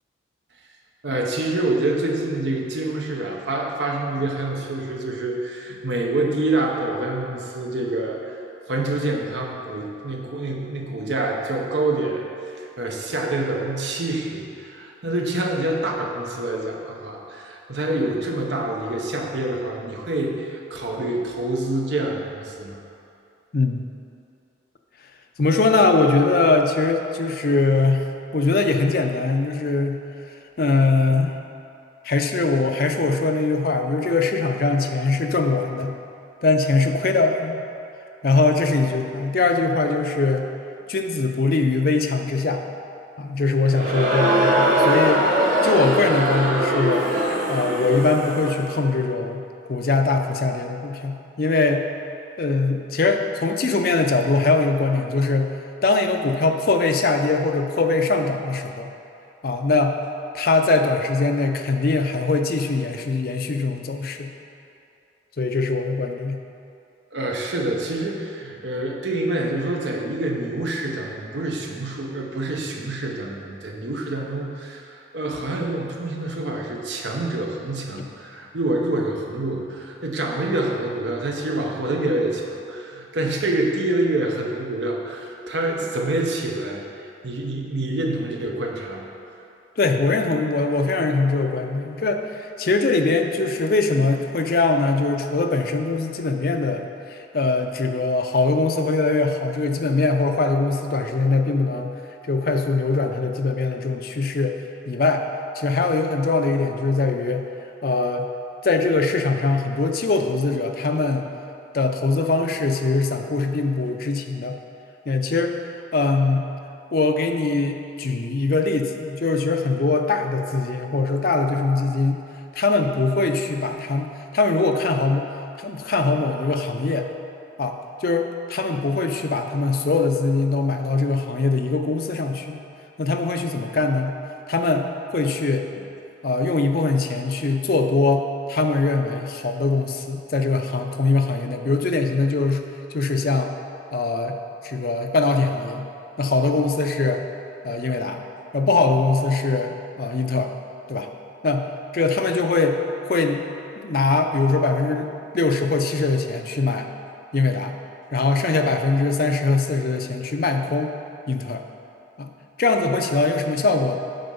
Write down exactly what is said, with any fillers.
呃，其实我觉得最近的这个金融市场发发生了一个很有趣的事，就是美国第一大保险公司这个环球健康股那股那那股价较高点，呃，下跌了百分之七十。那对这样一家大公司来讲的话，那它有这么大的一个下跌的话，你会考虑投资这样的公司吗？嗯。怎么说呢？我觉得其实就是，我觉得也很简单，就是，嗯、还是我还是我说的那句话，我说这个市场上钱是赚不完的，但钱是亏的。然后这是一句话，第二句话就是君子不立于危墙之下，啊，这是我想说的第二句话。所以，就我个人的观点是，呃，我一般不会去碰这种股价大幅下跌的股票，因为。呃，其实从技术面的角度，还有一个观点就是，当一个股票破位下跌或者破位上涨的时候，啊，那它在短时间内肯定还会继续延续延续这种走势，所以这是我的观点。呃，是的，其实，呃，对应来讲就是说，在一个牛市当中，不是熊市，呃，不是熊市当中，在牛市当中，呃，好像有一种通行的说法是强者恒强，弱弱者恒弱。那涨得越好的股票，它其实往后它越来越强，但这个跌得越狠的股票，它怎么也起不来。你你你认同这个观察吗？对，我认同，我我非常认同这个观点。这其实这里边就是为什么会这样呢？就是除了本身公司基本面的，呃，这个好的公司会越来越好，这个基本面或者坏的公司短时间内并不能这个快速扭转它的基本面的这种趋势以外，其实还有一个很重要的一点就是在于，呃，在这个市场上，很多机构投资者他们的投资方式其实散户是并不知情的。也其实，嗯。我给你举一个例子，就是其实很多大的资金或者说大的对冲基金，他们不会去把他们，他们如果看好他们看好某一个行业啊，就是他们不会去把他们所有的资金都买到这个行业的一个公司上去。那他们会去怎么干呢？他们会去呃用一部分钱去做多他们认为好的公司，在这个行同一个行业内，比如最典型的就是就是像呃这个半导体行业。那好的公司是呃英伟达，那不好的公司是呃英特尔，对吧？那这个他们就会会拿比如说百分之六十或七十的钱去买英伟达，然后剩下百分之三十和四十的钱去卖空英特尔啊，这样子会起到一个什么效果？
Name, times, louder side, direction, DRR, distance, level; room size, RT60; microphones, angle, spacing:
voice 1, 1.0-8.4 8.7-22.8 67.1-86.8 87.2-89.1, right 2 dB, 75° right, 0 dB, 0.9 m, -26 dB
voice 2, 23.5-23.8 25.4-28.1 28.3-30.0 30.6-31.4 32.0-35.9 36.4-37.6 38.2-40.5 40.9-42.6 43.2-45.3 45.6-47.1 47.5-49.4 49.7-51.8 52.4-55.5 55.8-58.9 59.4-59.9 60.3-64.3 65.4-66.4 78.0-78.1 89.8-101.9 102.3-104.6 104.9-105.2 105.6-107.5 107.8-108.3 108.6-111.2 111.7-114.6 115.1-115.5 115.9-116.4 116.9-122.2 122.6-125.3 125.6-127.1 127.6-132.6 133.0-134.1 134.5-135.6 136.2-142.6 142.9-143.5 143.9-144.4 144.6-145.9 146.2-147.2 147.6-148.2 148.5-150.5 150.9-151.1 151.4-151.6 151.9-152.8 153.0-153.4 153.8-156.9 157.3-157.7 158.1-160.9 161.3-161.6 162.2-162.3 162.6-164.0, left 3 dB, 50° left, 5 dB, 0.5 m, -22 dB
Crowd, 43.7-48.7, equal, 45° right, 1.0 m, -21 dB
7.9 x 4.3 x 5.3 m, 2.7 s
head